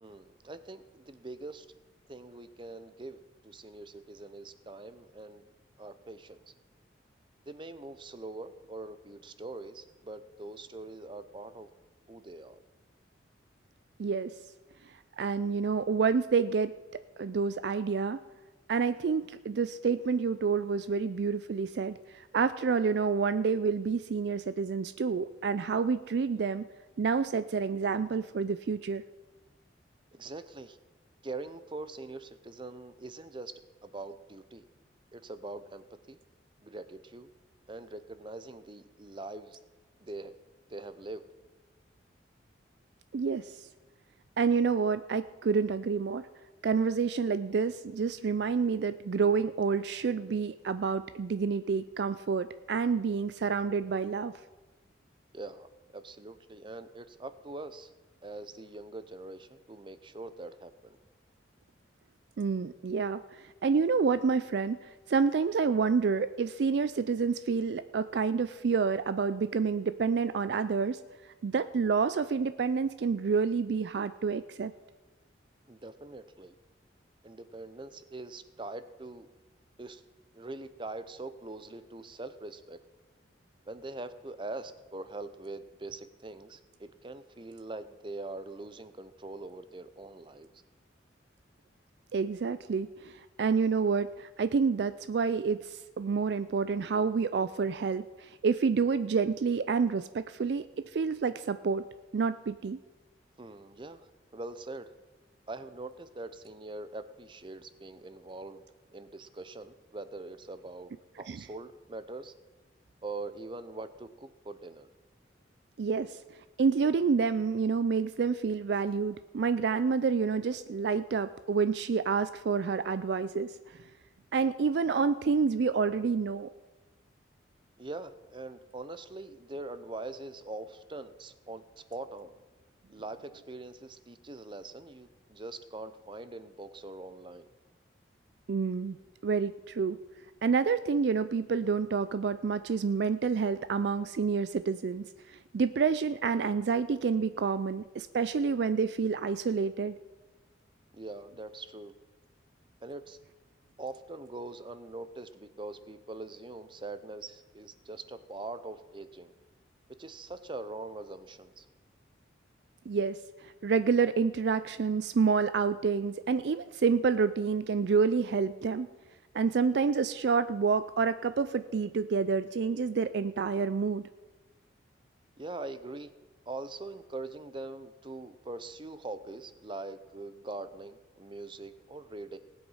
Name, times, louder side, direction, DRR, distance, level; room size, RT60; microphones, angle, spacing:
voice 1, 0.0-1.7 2.1-3.2 3.4-5.4 5.8-6.5 7.5-11.7 12.1-12.6 30.1-30.8 31.2-33.5 33.8-34.6 35.1-36.2 36.6-37.3 37.7-39.6 40.0-40.3 40.7-41.2 55.3-55.7 55.9-57.9 58.2-61.0 75.7-76.5 77.2-79.3 79.8-80.0 80.3-82.8 83.7-90.5 103.4-104.9 105.5-108.6 108.9-110.9 111.2-112.3 113.0-114.9 127.8-131.6 131.9-132.4 132.9-137.5 150.9-151.9 152.8-153.2 153.8-159.3 160.0-161.7 175.4-176.1 176.5-182.4, right 2 dB, 25° right, 12 dB, 0.6 m, -43 dB
voice 2, 14.0-14.3 15.2-16.7 17.2-18.2 18.7-26.6 27.0-29.0 43.1-43.7 44.4-46.2 46.6-54.3 62.4-71.0 71.4-74.7 92.1-100.7 100.9-101.8 102.1-102.8 111.3-111.4 115.8-116.2 116.6-123.8 124.3-126.5 138.5-139.0 139.2-140.0 140.4-150.0 162.9-168.9 169.3-174.0, right 5 dB, 65° right, 13 dB, 0.4 m, -28 dB
18.5 x 8.0 x 5.5 m, 1.2 s
head